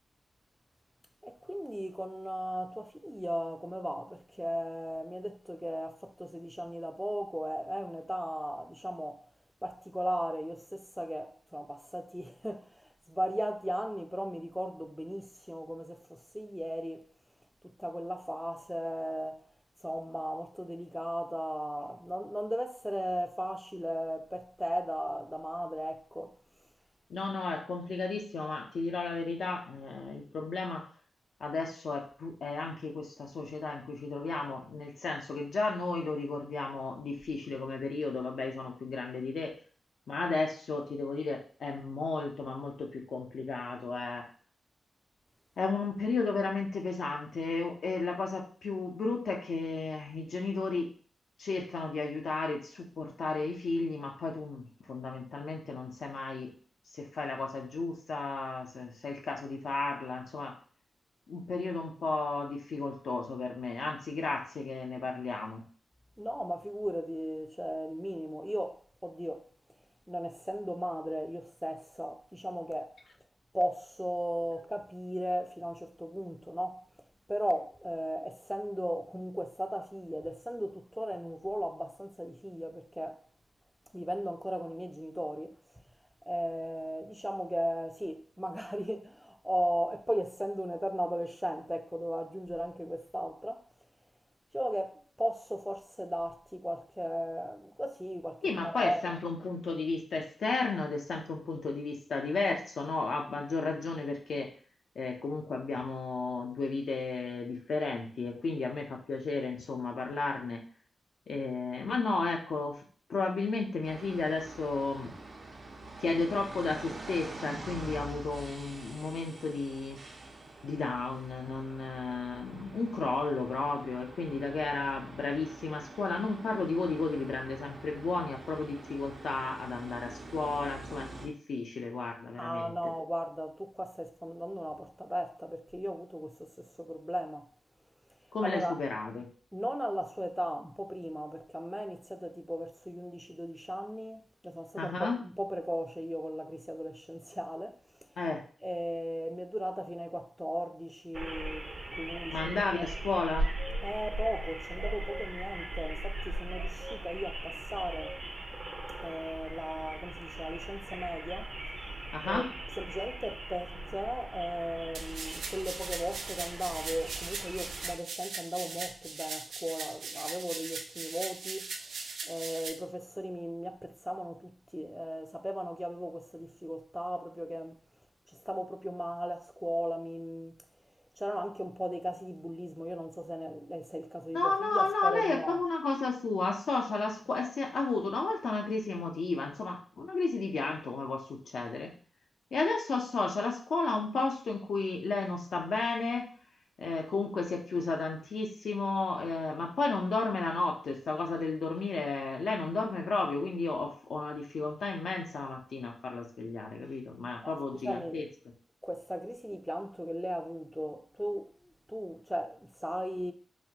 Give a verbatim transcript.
E quindi con eh, tua figlia come va? Perché mi ha detto che ha fatto sedici anni da poco, e è un'età, diciamo, particolare. Io stessa che sono passati svariati anni, però mi ricordo benissimo, come se fosse ieri, tutta quella fase, insomma, molto delicata. Non, non deve essere facile per te da, da madre, ecco. No, no, è complicatissimo, ma ti dirò la verità, eh, il problema adesso è, pu- è anche questa società in cui ci troviamo, nel senso che già noi lo ricordiamo difficile come periodo, vabbè, io sono più grande di te, ma adesso ti devo dire è molto, ma molto più complicato, è, è un periodo veramente pesante e la cosa più brutta è che i genitori cercano di aiutare e supportare i figli, ma poi tu fondamentalmente non sai mai se fai la cosa giusta, se, se è il caso di farla, insomma, un periodo un po' difficoltoso per me, anzi grazie che ne parliamo. No, ma figurati, cioè il minimo. Io, oddio, non essendo madre io stessa, diciamo che posso capire fino a un certo punto, no? Però eh, essendo comunque stata figlia ed essendo tuttora in un ruolo abbastanza di figlia, perché vivendo ancora con i miei genitori, eh, diciamo che sì, magari ho, e poi essendo un'eterna adolescente, ecco, devo aggiungere anche quest'altra, diciamo che posso forse darti qualche, così, qualche Sì, ma poi è parere. sempre un punto di vista esterno ed è sempre un punto di vista diverso, no? A maggior ragione perché eh, comunque abbiamo due vite differenti e quindi a me fa piacere, insomma, parlarne. Eh, ma no, ecco, f- probabilmente mia figlia adesso chiede troppo da se stessa e quindi ha avuto un, un momento di, di down, non, eh, un crollo proprio e quindi da che era bravissima a scuola, non parlo di voti, i voti li prende sempre buoni, ha proprio difficoltà ad andare a scuola, insomma è difficile, guarda, Ah no, veramente. guarda, tu qua stai sfondando una porta aperta perché io ho avuto questo stesso problema. Come l'hai Allora, superato? non alla sua età, un po' prima, perché a me è iniziata tipo verso gli undici dodici anni, io sono stata un po', un Ah, po' precoce io con la crisi adolescenziale, ah. Eh, e mi è durata fino ai quattordici, ma quindici. andavi a scuola? Eh, poco, ci andavo poco e niente, infatti sono riuscita io a passare eh, la, come si dice, la licenza media eh, Ah, semplicemente perché ehm, quelle poche volte che andavo, comunque io da adolescente andavo molto bene a scuola, avevo degli ottimi voti, eh, i professori mi, mi apprezzavano tutti, eh, sapevano che avevo questa difficoltà, proprio che ci stavo proprio male a scuola, mi- c'erano anche un po' dei casi di bullismo, io non so se, ne- se è il caso di no, tua figlia, no, no, spero lei di è proprio no. una cosa sua, associa la scuola, si è ha avuto una volta una crisi emotiva, insomma, una crisi di pianto come può succedere, e adesso associa la scuola a un posto in cui lei non sta bene, eh, comunque si è chiusa tantissimo, eh, ma poi non dorme la notte, questa cosa del dormire, lei non dorme proprio, quindi io ho, ho una difficoltà immensa la mattina a farla svegliare, capito? Ma è Ma proprio scusami, gigantesca. questa crisi di pianto che lei ha avuto, tu, tu, cioè, sai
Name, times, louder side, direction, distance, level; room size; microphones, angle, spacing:
voice 1, 1.2-9.3 9.6-17.1 17.6-19.5 19.8-26.4 66.2-69.5 70.1-73.0 73.5-76.9 77.3-83.2 83.9-85.6 86.3-93.6 94.5-99.2 132.4-137.5 138.4-138.8 139.5-148.1 148.6-151.7 152.0-152.4 152.7-153.0 153.8-158.2 159.0-161.5 162.2-162.5 162.8-171.7 172.2-177.8 178.3-180.6 181.2-185.6 207.4-207.6 207.8-208.3 208.8-211.5 211.9-213.3, equal, ahead, 0.4 m, -36 dB
voice 2, 27.1-30.8 31.4-39.5 40.1-44.3 45.6-50.9 51.4-56.5 56.9-60.6 61.3-65.6 98.4-104.5 105.0-110.6 111.3-112.8 113.1-115.1 116.0-120.0 120.6-132.9 138.3-139.3 144.8-145.2 148.2-148.4 152.3-153.5 162.1-162.5 184.3-191.9 192.5-196.3 196.8-208.3, left 3 dB, 80° left, 0.6 m, -33 dB
sound 1, 113.8-131.3, right 2 dB, 75° right, 0.9 m, -46 dB
sound 2, 151.1-168.0, right 1 dB, 45° right, 0.6 m, -39 dB
sound 3, 164.9-172.7, right 4 dB, 90° right, 0.4 m, -40 dB
4.1 x 2.2 x 2.9 m
cardioid pair, 60°, 0 cm